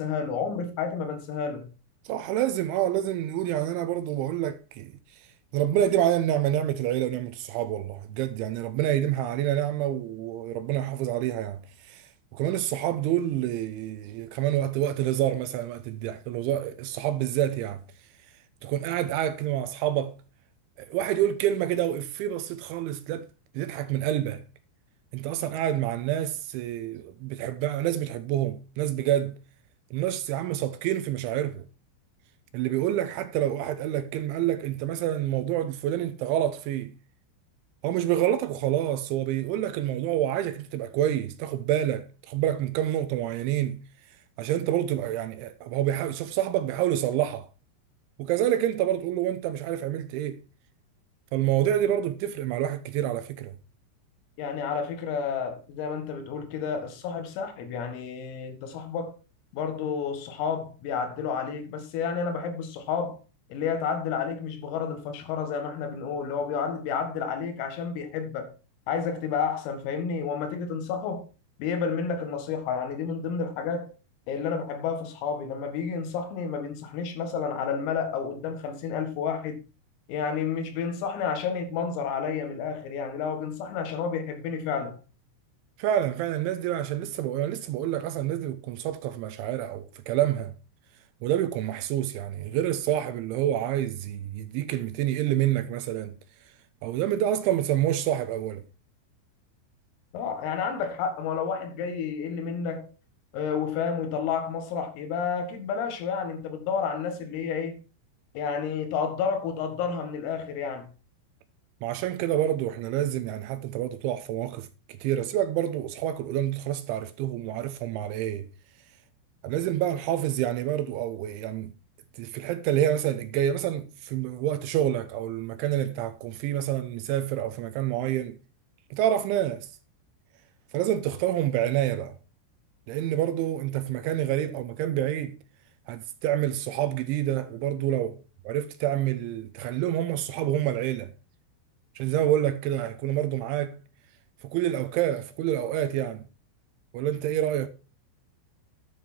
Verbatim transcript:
بنساها له، عمري في حياتي ما بنساها له. صح، لازم اه لازم نقول يعني. انا برضو بقول لك إن ربنا يديم علينا النعمه، نعمه العيله ونعمه الصحاب، والله بجد يعني ربنا يديمها علينا نعمه وربنا يحافظ عليها يعني. وكمان الصحاب دول إيه، كمان وقت وقت الهزار مثلا، وقت الضحك الهزار، الصحاب بالذات يعني. تكون قاعد قاعد كده مع اصحابك، واحد يقول كلمه كده وافيه بسيط خالص، لا بتضحك من قلبك. انت اصلا قاعد مع الناس إيه، بتحبها، ناس بتحبهم، ناس بجد، الناس يا عم صادقين في مشاعرهم. اللي بيقول لك حتى لو واحد قال لك كلمه، قال لك انت مثلا الموضوع الفلاني انت غلط فيه، هو مش بيغلطك وخلاص، هو بيقول لك الموضوع وعايزك انت تبقى كويس، تاخد بالك تاخد بالك من كام نقطه معينين، عشان انت برضه تبقى يعني. هو بيحاول يشوف صاحبك بيحاول يصلحها، وكذلك انت برضه تقول له وانت مش عارف عملت ايه. فالمواضيع دي برضه بتفرق مع الواحد كتير على فكره. يعني على فكرة، زي ما انت بتقول كده، الصاحب ساحب. يعني انت صاحبك، برضو الصحاب بيعدلوا عليك، بس يعني انا بحب الصحاب اللي هي تعدل عليك مش بغرض الفشخرة زي ما احنا بنقول، اللي هو بيعدل بيعدل عليك عشان بيحبك، عايزك تبقى احسن، فاهمني؟ وأما تيجي تنصحه بيقبل منك النصيحة. يعني دي من ضمن الحاجات اللي انا بحبها في صحابي، لما بيجي ينصحني ما بينصحنيش مثلا على الملأ او قدام خمسين الف واحد. يعني مش بينصحني عشان يتمنظر عليا من الاخر، يعني لا، هو بينصحني عشان هو بيحبني فعلا. فعلا فعلا الناس دي، عشان لسه بقول انا لسه بقول لك اصلا الناس دي بتكون صادقه في مشاعرها او في كلامها، وده بيكون محسوس يعني. غير الصاحب اللي هو عايز يديك كلمتين يقل منك مثلا، او ده ده اصلا ما تسموش صاحب اولا. اه يعني عندك حق، ما لو واحد جاي يقل منك آه، وفاهم ويطلعك مسرح، يبقى اكيد بلاشه. يعني انت بتدور على الناس اللي هي ايه، يعني تقدرك وتقدرها من الاخر يعني. ما عشان كده برضو احنا لازم يعني، حتى انت برضو تقع في مواقف كتيرة، سيبك برضو اصحابك القدام دول خلاص انت عرفتهم وعارفهم على ايه. لازم بقى نحافظ يعني برضو، او يعني في الحتة اللي هي مثلا الجاية، مثلا في وقت شغلك او المكان اللي انت هتكون فيه مثلا مسافر او في مكان معين، بتعرف ناس، فلازم تختارهم بعناية بقى. لان برضو انت في مكان غريب او مكان بعيد، هتعمل صحاب جديدة، وبرضو لو عرفت تعمل تخليهم هم الصحاب وهم العيلة، عشان زي ما بقول لك كده هيكونوا برضو معاك في كل الاوقات، في كل الاوقات يعني. ولا انت ايه رايك؟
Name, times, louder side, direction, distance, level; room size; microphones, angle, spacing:
voice 1, 0.0-1.7 54.4-59.1 59.5-63.2 63.5-68.5 68.9-71.3 71.6-73.9 74.3-79.6 80.1-85.0 100.1-102.9 103.3-107.8 108.4-110.9, left 6 dB, 85° left, 4.4 m, -30 dB
voice 2, 2.1-5.3 5.5-17.8 18.6-20.2 20.8-23.2 23.5-24.4 25.1-29.4 29.9-31.7 32.5-36.9 37.8-43.8 44.4-47.5 48.2-50.4 51.3-53.5 85.8-90.5 91.2-96.2 96.8-98.6 111.8-114.7 115.0-118.5 119.4-121.7 122.2-128.4 128.9-129.7 130.7-132.2 132.9-135.4 135.9-138.2 138.4-141.1 142.0-143.8 144.4-146.2 146.9-147.7, right 12 dB, 80° right, 2.9 m, -27 dB
11.0 x 7.5 x 4.3 m
omnidirectional pair, 5.8 m